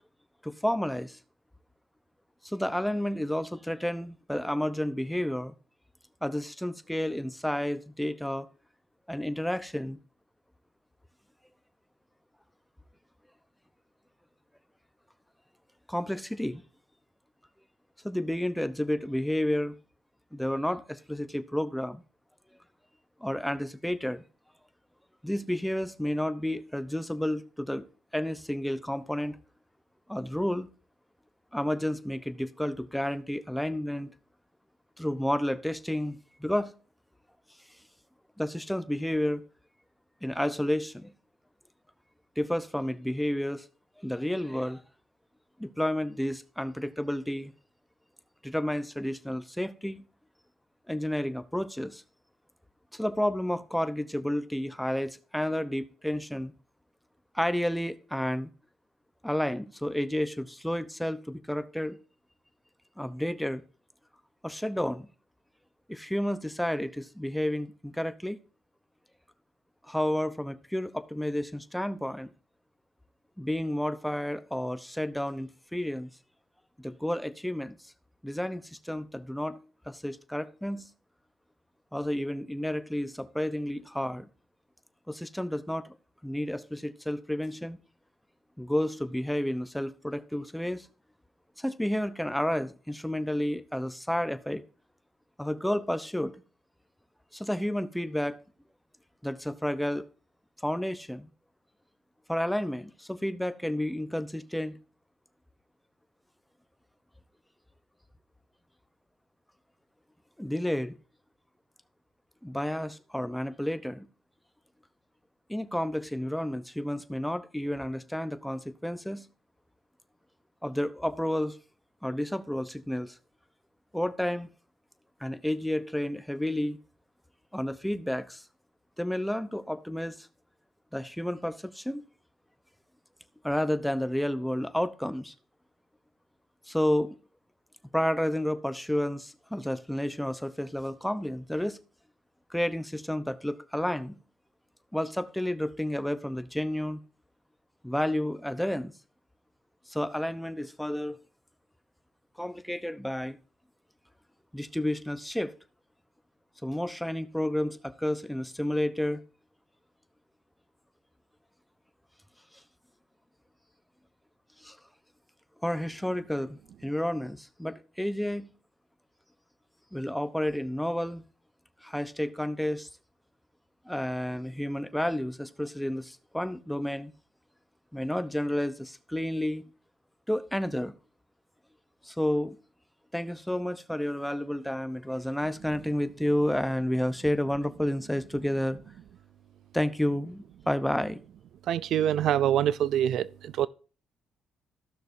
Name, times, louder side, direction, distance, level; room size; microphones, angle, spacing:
voice 1, 0.4-1.2 2.4-5.5 6.2-8.5 9.1-10.0 15.9-16.6 18.0-19.7 20.3-22.0 23.2-24.2 25.2-27.8 28.1-29.4 30.1-30.7 31.5-34.1 35.0-36.7 38.4-39.4 40.2-41.1 42.4-43.6 44.0-44.8 45.6-47.5 48.4-50.0 50.9-52.0 52.9-56.5 57.3-58.5 59.2-62.0 63.0-63.6 64.4-65.1 65.9-68.4 69.9-72.3 73.4-76.1 76.8-77.8 78.2-79.6 79.9-80.8 81.9-84.3 85.1-85.9 86.2-87.8 88.6-90.9 91.6-94.6 95.4-96.3 97.3-98.4 99.2-100.1 100.6-101.3 102.3-104.8 110.4-111.0 112.4-114.1 115.5-119.2 120.6-121.6 122.0-123.2 123.9-124.5 125.2-126.8 127.5-128.4 129.0-130.3 130.9-132.0 133.4-135.3 136.7-137.2 137.9-141.8 142.5-144.2 144.9-147.0 147.8-148.9 149.9-151.2 152.4-153.4 154.5-155.5 156.6-159.2 164.6-164.8 165.6-168.5 169.9-171.2 171.8-172.9 173.9-177.1 177.9-179.7 180.3-180.9 182.0-182.6 183.1-188.8 189.7-191.2, left 1 dB, 5° left, 0.7 m, -31 dB
voice 2, 191.7-193.3 193.6-193.7, right 10 dB, 75° right, 0.3 m, -24 dB
15.0 x 6.2 x 2.6 m
cardioid pair, 90°, 0 cm